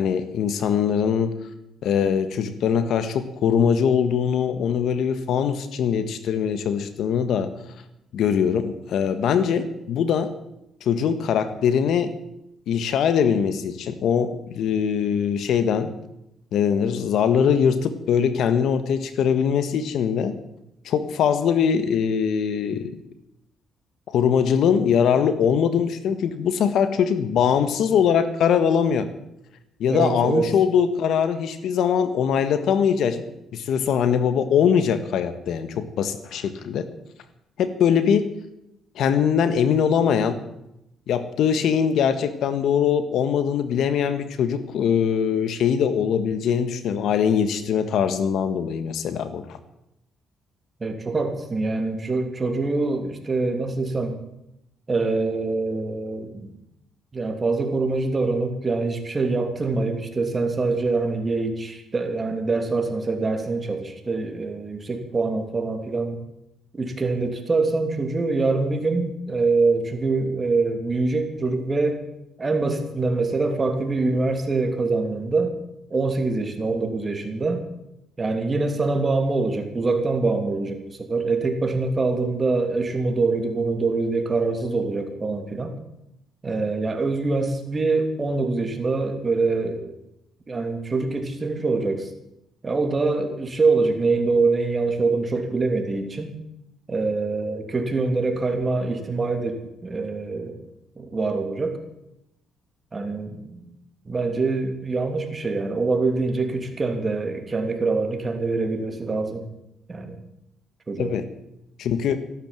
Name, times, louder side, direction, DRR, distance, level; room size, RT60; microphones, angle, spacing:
voice 1, 0.0-1.3 1.8-7.6 8.1-10.3 10.8-12.1 12.7-15.9 16.5-20.3 20.8-23.0 24.1-29.1 29.8-33.2 33.5-36.9 37.6-38.3 38.9-40.4 41.1-49.6 111.0-111.2 111.8-112.2, left 7 dB, 75° left, 11 dB, 1.4 m, -22 dB
voice 2, 29.9-30.5 50.8-54.1 54.9-56.5 57.1-66.2 66.7-72.0 72.4-75.5 75.9-77.6 78.2-85.7 86.4-89.9 90.5-92.1 92.6-96.3 96.9-100.6 101.0-101.8 102.9-103.7 104.0-109.5 109.9-110.2 110.9-111.2, right 3 dB, 30° right, 5 dB, 3.0 m, -24 dB
14.5 x 12.5 x 7.7 m, 0.85 s
cardioid pair, 90°, 0 cm